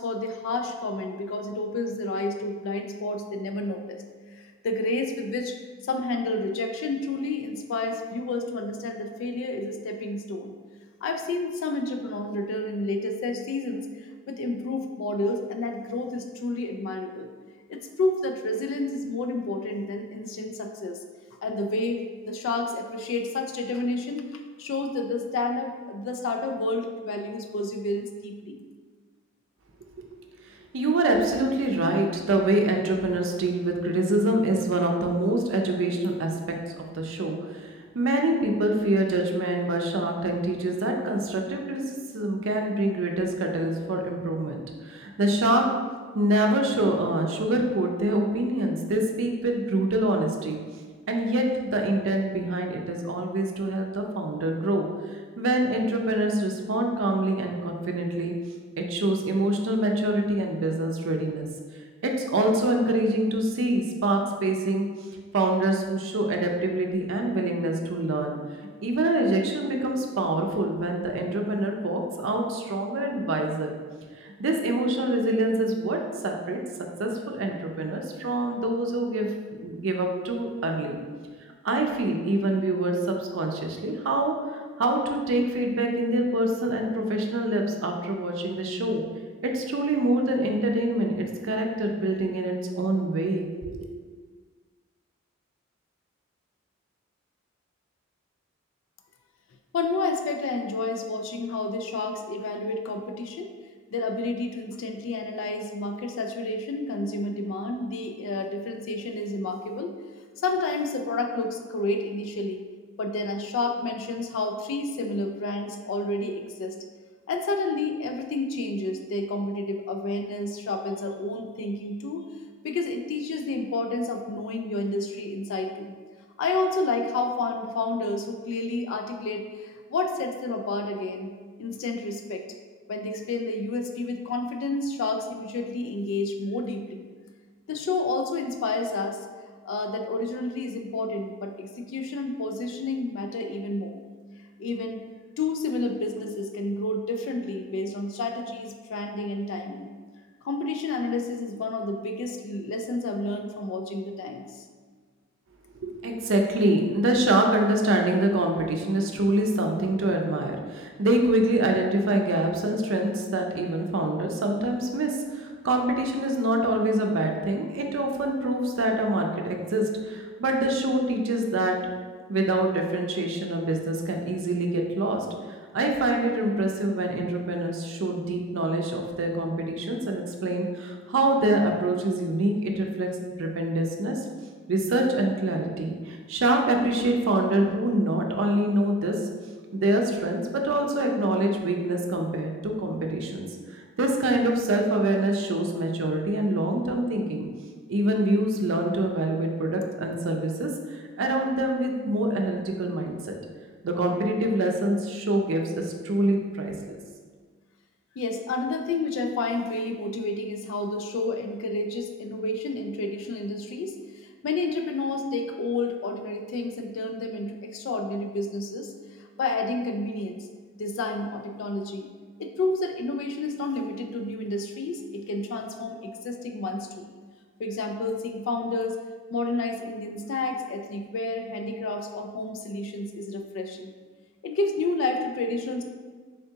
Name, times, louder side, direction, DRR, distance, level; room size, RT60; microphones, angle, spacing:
voice 1, 0.0-4.0 4.6-5.6 5.8-10.5 11.0-17.3 17.7-21.0 21.4-28.6 99.7-103.5 103.9-109.9 110.4-112.6 113.0-116.7 117.3-122.2 122.6-125.9 126.4-131.3 131.6-132.5 132.9-137.1 137.7-139.2 139.6-144.0 144.6-145.0 145.4-149.9 150.4-154.6 208.2-218.9 219.4-220.5 220.8-222.1 222.4-227.1 227.6-229.0 229.3-233.9 234.4-235.8, left 2 dB, 75° left, 5 dB, 0.3 m, -30 dB
voice 2, 30.5-41.8 42.1-45.6 46.1-50.6 51.1-54.9 55.4-58.3 58.8-61.5 62.0-64.9 65.3-68.4 68.8-73.7 74.2-76.6 77.0-81.0 81.6-89.0 89.4-94.0 155.8-171.8 172.3-175.3 175.7-183.1 183.4-184.2 184.7-189.1 189.7-193.5 193.7-197.5 197.9-203.4 203.8-207.0, right 1 dB, 80° right, 3 dB, 0.5 m, -25 dB
3.7 x 3.4 x 2.8 m, 1.5 s
head